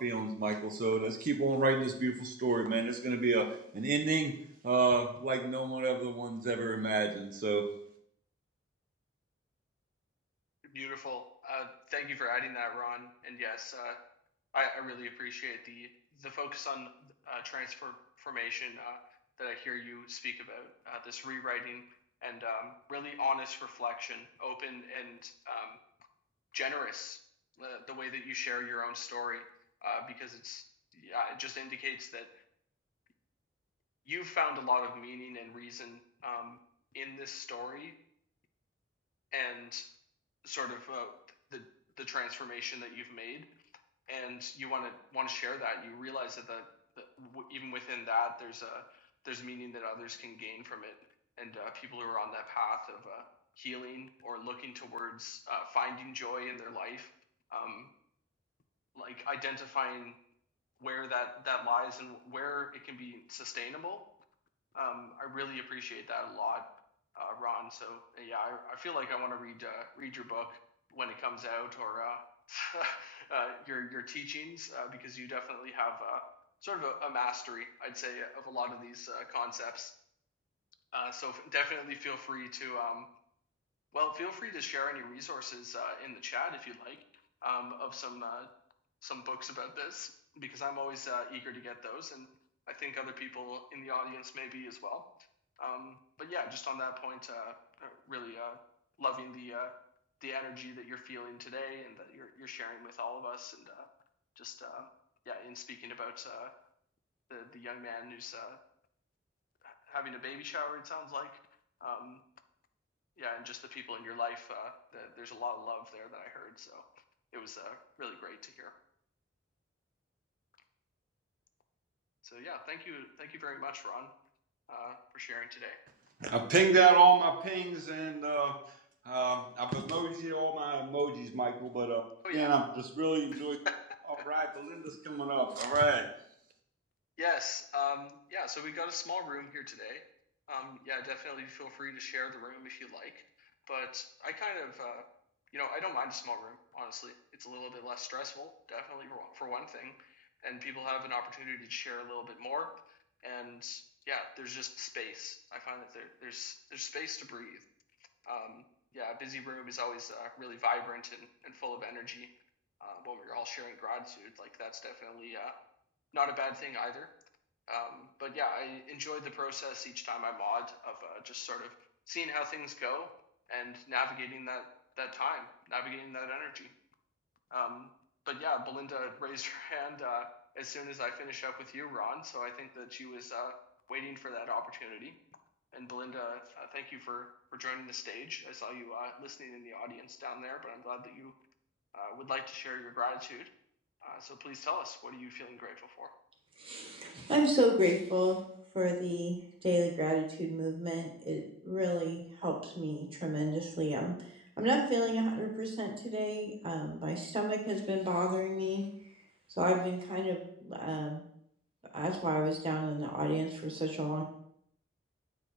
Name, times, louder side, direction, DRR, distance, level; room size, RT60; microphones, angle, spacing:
voice 1, 0.0-4.3 4.6-7.7 126.2-128.5 129.1-132.0 132.3-133.6 134.2-136.0, right 4 dB, 50° right, 6 dB, 0.7 m, -29 dB
voice 2, 10.7-14.0 14.5-19.0 19.4-22.0 22.2-25.8 26.5-27.2 27.6-29.5 29.8-30.6 30.9-32.4 34.1-36.6 36.9-37.9 39.3-39.9 40.4-41.2 41.5-41.6 42.0-43.4 44.1-46.7 47.0-50.9 51.4-53.3 53.6-57.1 57.5-57.9 59.0-60.2 60.8-64.0 64.7-66.7 67.1-70.6 70.9-76.3 76.6-79.9 80.9-83.1 83.9-87.0 87.4-88.5 89.0-92.3 92.7-95.0 95.6-98.6 99.0-99.8 100.2-103.9 104.4-104.9 105.3-106.5 107.3-108.6 109.6-111.3 111.8-112.2 113.2-116.8 117.3-118.7 122.2-124.1 124.7-125.8 132.2-132.5 133.3-133.8 134.1-134.3 137.2-140.0 140.5-143.1 143.4-145.0 145.5-147.1 147.4-157.6 158.2-158.6 158.9-162.3 162.8-165.6 166.1-167.1 167.7-171.7 172.1-173.1 173.5-174.7 175.0-176.7 177.5-177.9 178.3-183.6 183.9-185.1 185.7-191.3 191.9-193.5 194.0-196.1, left 6 dB, 50° left, 10 dB, 0.5 m, -39 dB
voice 3, 196.6-198.4 198.7-204.1 204.6-208.8 209.6-211.2 211.9-214.2, equal, 30° right, 2 dB, 1.5 m, -32 dB
9.2 x 4.7 x 4.3 m, 0.68 s
head